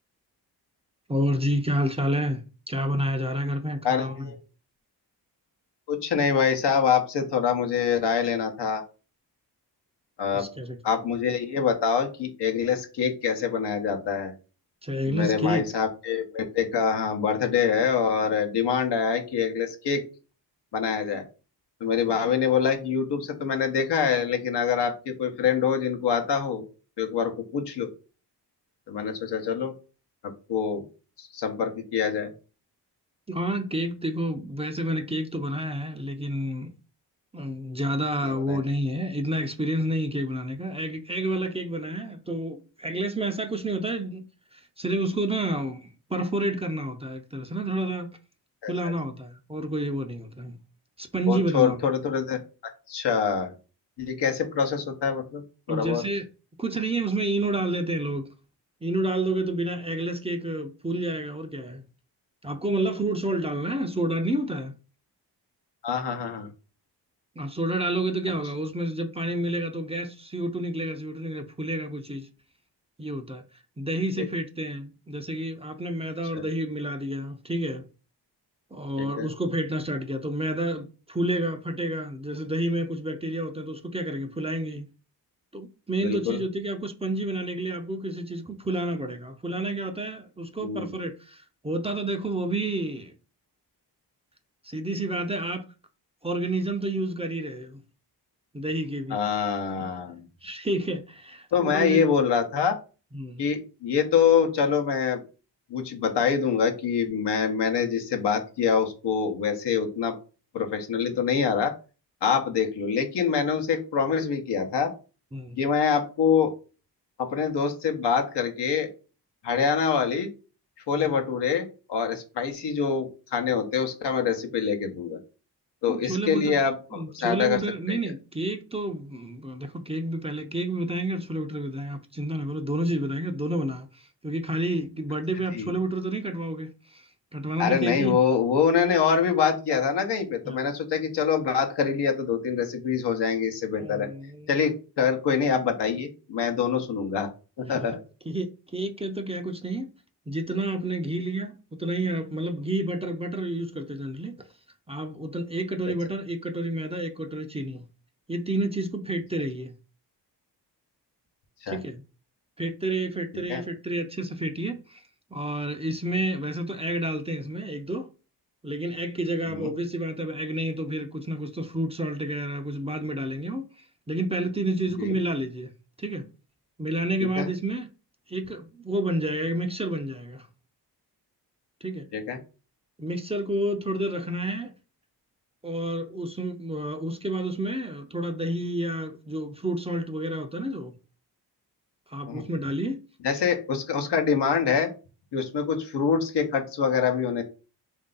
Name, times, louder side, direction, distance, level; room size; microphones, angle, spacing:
voice 1, 1.1-4.3 10.3-10.8 14.8-15.7 33.3-36.7 37.3-44.2 44.5-48.2 48.7-50.6 51.0-51.8 55.7-56.3 56.6-58.3 58.8-61.8 62.4-64.7 67.4-72.3 73.0-73.4 73.8-77.8 78.7-84.9 85.5-93.1 94.6-95.7 96.2-97.8 98.5-99.2 99.8-99.9 100.4-102.0 103.1-103.4 115.3-115.6 120.9-121.1 125.9-126.6 126.9-138.2 140.4-140.6 143.8-144.6 147.7-148.0 148.3-149.9 150.3-154.4 154.9-157.8 158.3-159.7 161.7-162.0 162.6-165.0 165.3-168.1 168.6-175.7 176.0-176.3 176.8-177.9 178.3-180.5 181.8-182.1 183.0-184.7 185.6-190.9 192.1-193.0, right 1 dB, 15° right, 0.5 m, -29 dB
voice 2, 3.8-4.4 5.9-8.8 10.2-10.5 10.8-14.3 15.1-20.0 20.7-21.2 21.8-26.6 27.0-27.9 28.9-29.7 30.2-30.8 31.2-32.3 38.2-38.6 48.6-48.9 51.3-52.4 52.9-53.5 54.0-55.4 55.7-56.0 65.8-66.5 74.2-74.3 79.0-79.3 86.0-86.4 90.6-90.9 99.1-100.2 101.5-102.8 103.4-105.2 105.7-110.2 110.5-111.7 112.2-114.9 115.6-116.5 117.2-118.9 119.4-120.3 120.9-125.2 125.8-127.6 127.9-128.0 135.5-135.7 137.6-144.1 144.5-147.3 147.6-148.0 155.9-156.0 161.6-161.8 163.5-163.6 169.5-169.7 175.0-175.2 177.4-177.5 182.1-182.4 192.2-192.4 193.2-194.9 195.3-197.4, left 6 dB, 75° left, 0.9 m, -25 dB
3.2 x 2.7 x 3.8 m
cardioid pair, 65°, 41 cm